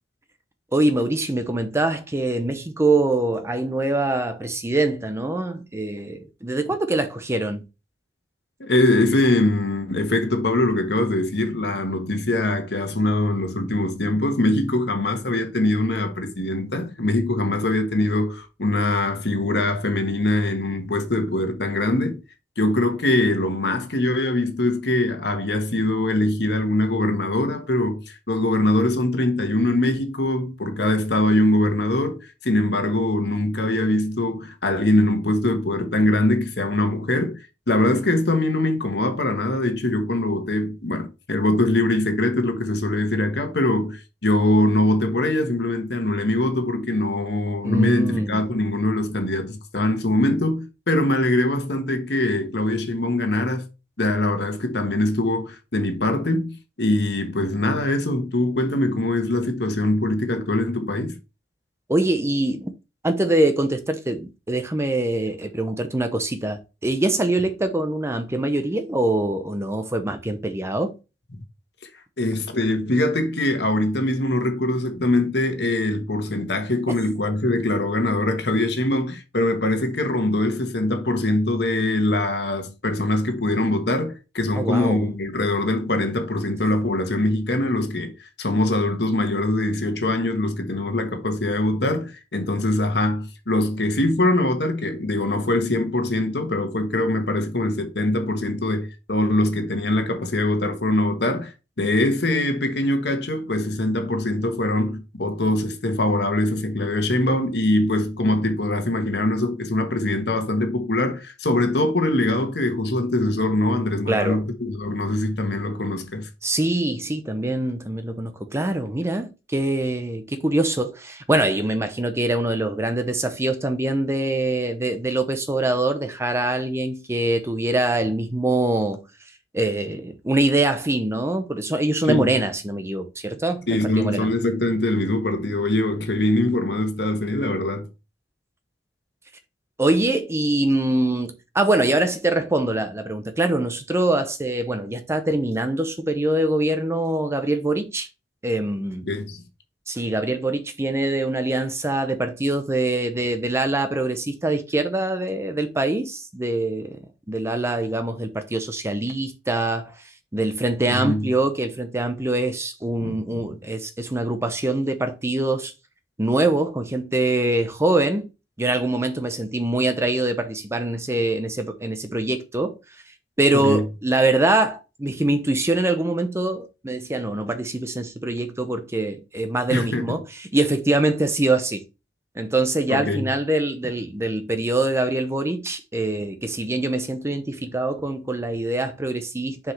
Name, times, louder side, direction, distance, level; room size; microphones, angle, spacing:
voice 1, 0.7-7.6 47.6-48.4 61.9-62.7 63.0-70.9 84.5-85.1 114.1-114.4 116.4-129.0 129.5-134.3 139.8-148.1 148.4-149.1 149.9-157.0 157.3-165.7 166.2-168.3 168.6-172.7 173.1-181.8 182.4-189.7, right 2 dB, 15° right, 0.6 m, -24 dB
voice 2, 8.6-22.2 22.6-53.7 54.0-61.2 72.2-116.3 132.0-132.3 133.7-137.9 149.1-149.4 160.9-161.3 163.0-163.2 173.5-173.8 179.7-180.2 182.9-183.2, left 1 dB, 65° left, 1.3 m, -23 dB
6.3 x 4.9 x 3.3 m
head